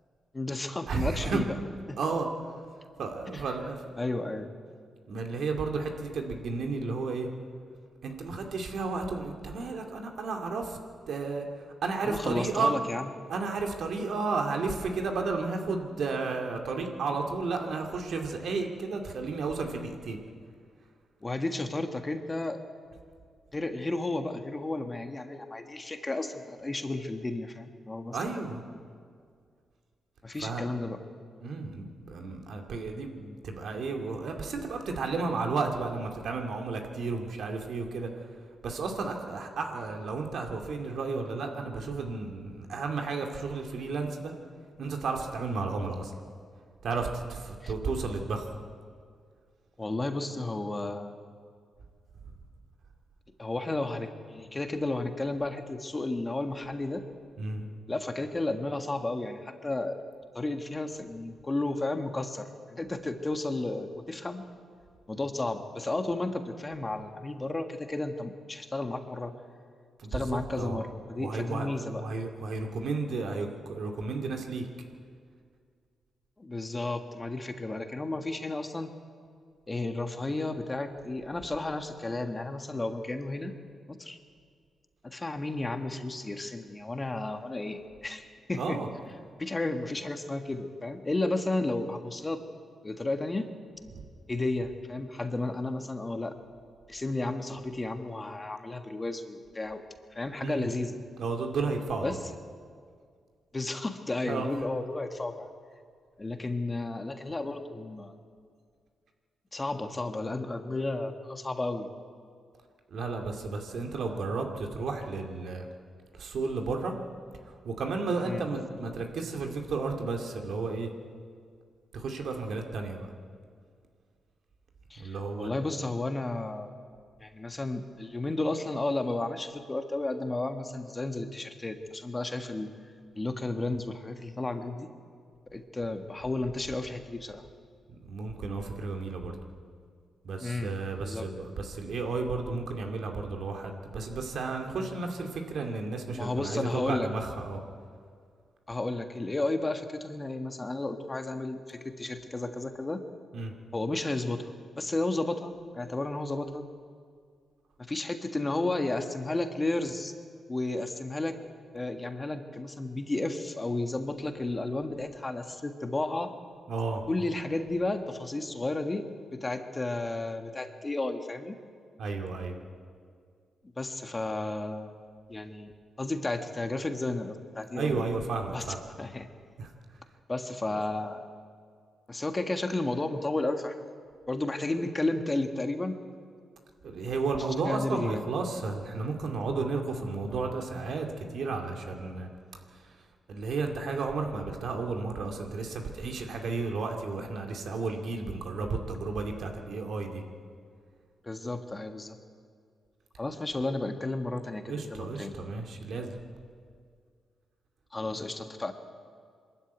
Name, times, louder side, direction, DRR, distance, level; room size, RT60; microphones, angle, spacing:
voice 1, 0.3-1.6 1.9-2.0 3.3-3.5 4.0-4.5 12.0-13.1 21.2-22.6 23.5-28.4 30.2-31.0 47.6-47.7 49.8-51.1 53.4-57.0 57.9-60.0 60.4-64.4 65.1-69.3 70.1-72.0 76.4-78.9 79.7-83.5 84.0-84.2 85.0-88.8 89.4-92.4 92.8-93.5 94.3-96.4 96.9-99.8 100.1-101.0 102.0-102.2 103.5-105.5 106.2-108.1 109.5-111.9 118.2-118.5 124.9-126.7 127.2-132.7 133.2-134.9 135.5-137.4 140.4-140.7 141.0-141.3 146.1-147.1 148.7-153.0 153.7-156.6 157.9-160.1 160.5-161.4 161.7-166.3 167.1-171.6 173.6-174.9 175.3-175.7 176.0-178.0 178.5-178.6 179.0-179.3 180.3-181.3 182.1-183.7 184.3-186.0 187.5-188.2 201.2-202.2 203.2-205.4 207.9-208.7, left 2 dB, 25° left, 6 dB, 1.6 m, -33 dB
voice 2, 0.9-1.4 2.0-2.3 3.0-3.9 5.1-7.3 8.0-10.8 11.1-12.8 13.3-20.2 28.1-28.6 30.4-30.7 31.4-38.1 38.6-44.3 44.8-46.1 46.8-48.5 57.4-57.7 70.0-70.8 71.2-71.7 72.0-74.7 88.6-88.9 93.9-94.1 100.4-100.7 101.2-102.2 104.3-104.5 112.9-115.7 116.1-116.9 117.4-120.9 121.9-123.1 125.0-125.5 137.9-139.4 140.2-147.6 153.3-153.5 166.7-167.0 172.0-172.6 177.8-178.8 179.6-179.7 180.7-180.8 186.8-191.1 191.3-192.3 192.7-192.8 193.3-200.2 204.7-206.2, right 4 dB, 70° right, 3 dB, 2.3 m, -33 dB
22.5 x 13.5 x 9.3 m, 2.1 s
cardioid pair, 80°, 0 cm